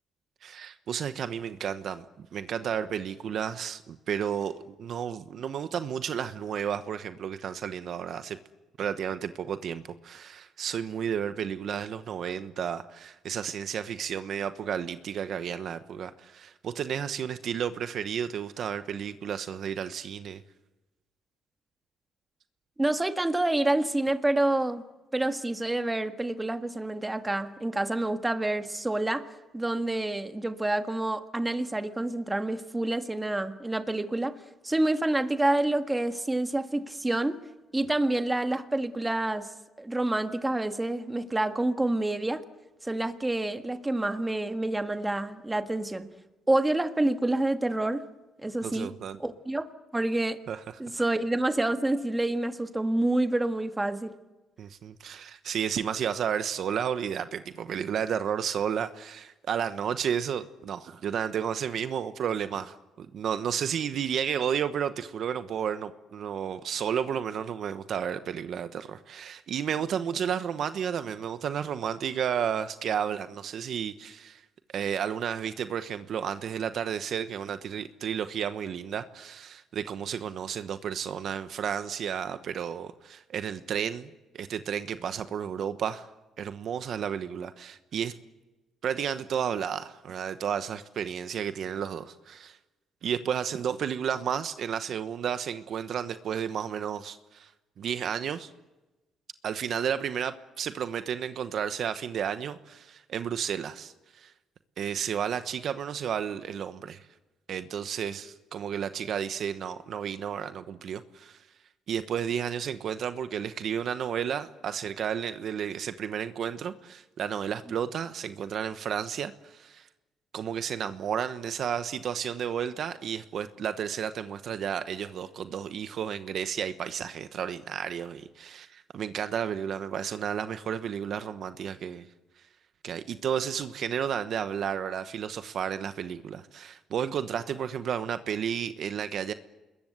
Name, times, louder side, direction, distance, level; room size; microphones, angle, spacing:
voice 1, 0.4-8.4 8.8-20.4 48.6-49.2 50.5-50.6 54.6-74.4 74.7-86.1 86.4-88.1 88.8-92.6 93.0-97.5 97.8-98.5 99.4-104.3 104.8-107.0 107.5-111.5 111.9-119.9 120.3-132.1 132.8-139.3, right 8 dB, 60° right, 1.1 m, -32 dB
voice 2, 22.8-24.8 25.1-29.3 29.5-34.3 34.6-37.4 37.7-39.5 39.8-42.4 42.8-46.1 46.5-48.0 48.4-48.9 49.2-49.7 49.9-50.4 50.8-54.1, right 2 dB, 15° right, 1.8 m, -28 dB
27.0 x 21.5 x 8.1 m
cardioid pair, 100°, 0 cm